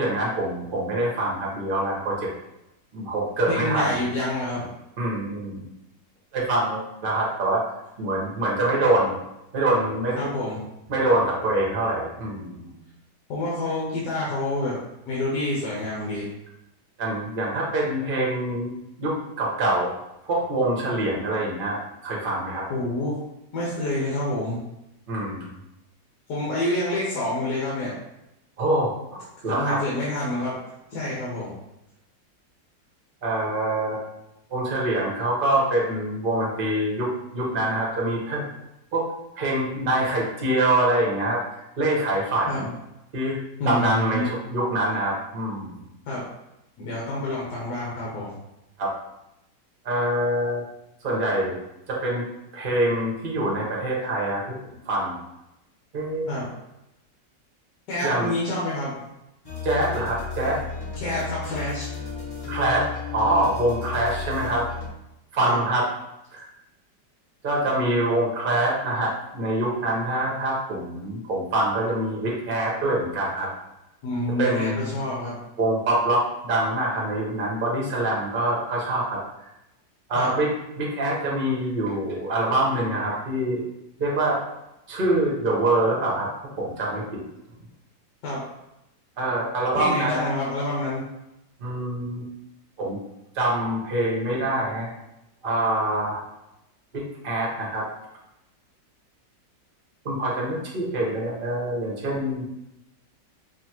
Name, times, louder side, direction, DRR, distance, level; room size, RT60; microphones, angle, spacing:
voice 1, 0.0-2.3 2.9-4.1 5.0-5.7 6.3-7.6 8.0-9.2 9.5-10.3 10.9-12.7 17.0-18.7 19.0-19.9 20.2-22.6 25.1-25.5 28.6-29.8 33.2-34.0 34.5-38.4 38.9-39.1 39.4-41.4 41.8-42.7 43.1-45.8 48.8-48.9 49.8-50.6 51.0-51.6 51.9-52.2 52.5-54.5 54.9-55.2 55.9-56.3 58.0-58.3 59.6-60.6 62.5-62.9 63.1-64.6 65.3-65.9 66.3-66.5 67.4-73.5 74.4-74.9 75.6-79.5 80.1-83.6 84.0-84.4 84.9-87.2 89.2-90.3 91.6-92.3 92.8-93.0 93.3-94.9 95.4-96.2 96.9-97.9 100.0-102.5, right 1 dB, 35° right, -3 dB, 1.0 m, -25 dB
voice 2, 3.5-4.6 10.1-10.6 13.3-14.8 15.1-16.3 22.7-23.1 23.5-24.6 26.3-27.9 29.5-30.6 30.9-31.5 42.5-42.7 43.6-44.3 46.1-46.2 46.8-48.3 56.3-56.5 57.9-58.9 61.0-61.9 65.4-65.6 74.0-75.4 80.1-80.3 88.2-88.4 89.7-91.0, left 1 dB, 70° left, -6 dB, 1.5 m, -27 dB
sound 1, 59.4-64.9, left 5 dB, 35° left, 0.3 m, -34 dB
5.1 x 2.6 x 2.9 m, 0.88 s
omnidirectional pair, 2.0 m